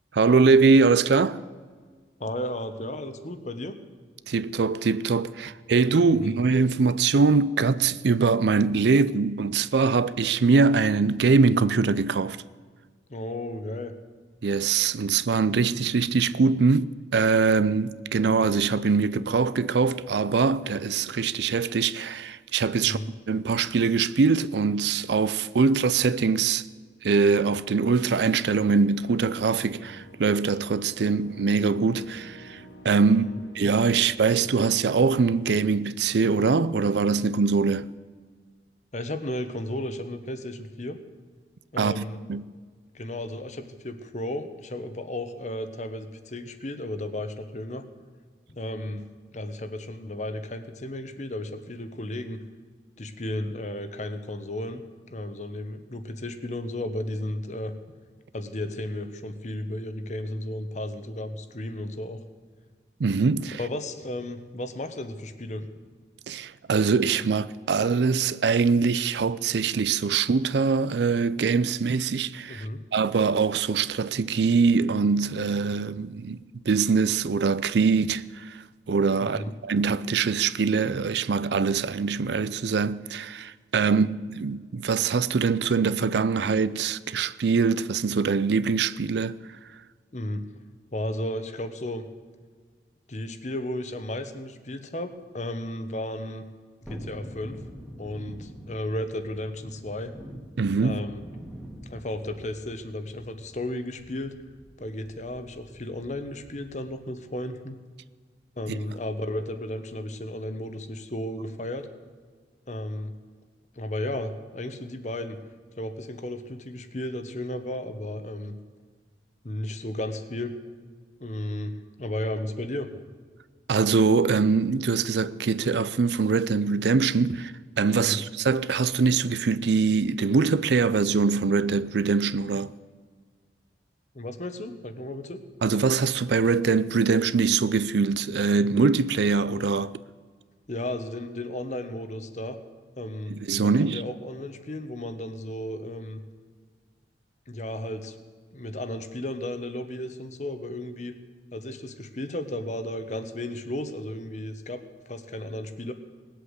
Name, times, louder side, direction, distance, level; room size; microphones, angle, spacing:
voice 1, 0.1-1.4 4.3-12.4 14.4-23.0 23.3-26.7 27.0-33.3 33.5-37.9 41.8-42.0 42.3-42.4 63.0-63.6 66.3-76.4 76.7-89.4 100.6-101.0 108.7-108.8 123.7-132.7 135.6-140.0 143.3-144.0, right 5 dB, 75° right, 0.5 m, -23 dB
voice 2, 2.2-3.8 6.1-6.4 13.1-13.9 22.8-23.1 33.1-33.4 38.9-41.0 41.7-42.2 42.9-47.8 48.5-49.0 49.3-52.4 53.0-54.8 55.1-57.7 58.3-62.2 63.5-65.7 72.5-72.8 79.2-79.5 83.8-84.0 90.1-90.4 90.9-92.0 93.1-96.4 96.9-97.6 98.0-100.1 100.8-101.2 101.9-104.4 104.8-107.8 108.6-111.9 112.7-113.1 113.8-115.4 115.8-118.5 119.4-120.5 121.2-121.7 122.0-123.0 128.0-128.3 134.1-135.4 140.7-142.6 143.0-146.2 147.5-148.2 148.5-151.1 151.5-154.8 155.1-155.9, left 1 dB, 40° left, 1.1 m, -34 dB
sound 1, 28.0-35.7, right 1 dB, 85° left, 2.8 m, -49 dB
Thunderstorm, 96.8-107.1 107.4-107.5, equal, ahead, 1.7 m, -46 dB
19.0 x 8.3 x 8.0 m
head